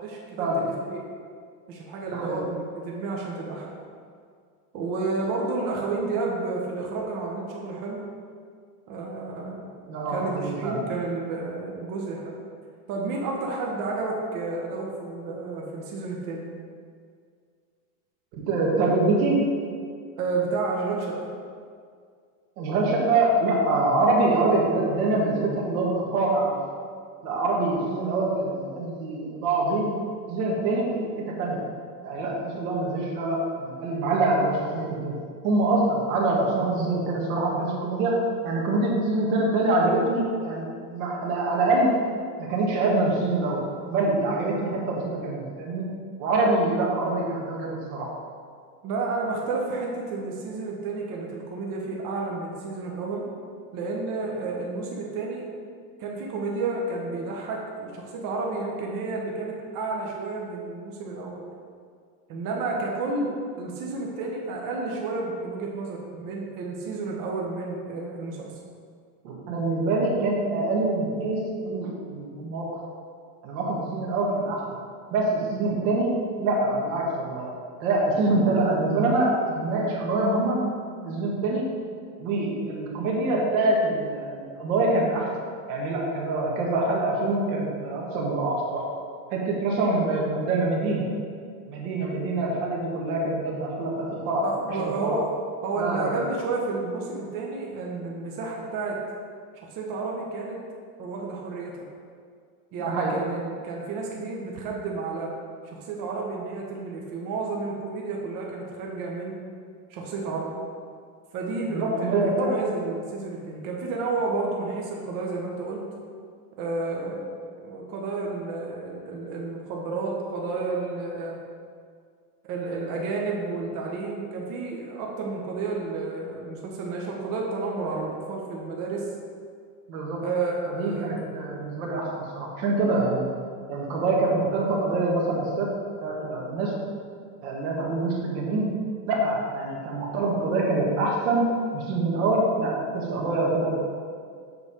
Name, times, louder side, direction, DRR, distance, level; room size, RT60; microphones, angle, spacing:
voice 1, 0.0-1.1 1.7-3.7 4.7-8.0 8.9-9.7 10.1-12.4 12.9-16.5 20.2-21.3 48.8-53.2 53.7-55.4 56.0-61.4 62.3-68.5 94.4-95.3 95.6-99.0 99.6-100.6 101.0-101.9 102.7-105.3 105.7-109.4 109.9-110.6 111.3-115.8 116.6-117.2 117.6-121.4 122.4-129.1 130.2-131.1, right 3 dB, 45° right, -1 dB, 1.2 m, -31 dB
voice 2, 9.9-10.8 18.5-19.4 22.6-26.6 27.2-29.9 30.3-31.6 32.0-35.2 35.4-42.0 42.4-45.9 46.2-48.1 69.2-72.7 73.4-74.6 75.1-77.5 77.8-80.6 81.0-81.7 82.2-85.3 85.7-88.8 89.3-91.1 91.7-94.5 94.8-95.2 95.8-96.2 102.8-103.1 111.7-112.5 129.9-130.2 130.7-133.3 133.7-135.7 136.0-136.7 137.4-138.8 139.1-143.7, right 2 dB, 65° right, -2 dB, 1.7 m, -25 dB
6.6 x 4.7 x 5.1 m, 2.1 s
supercardioid pair, 130°, 46 cm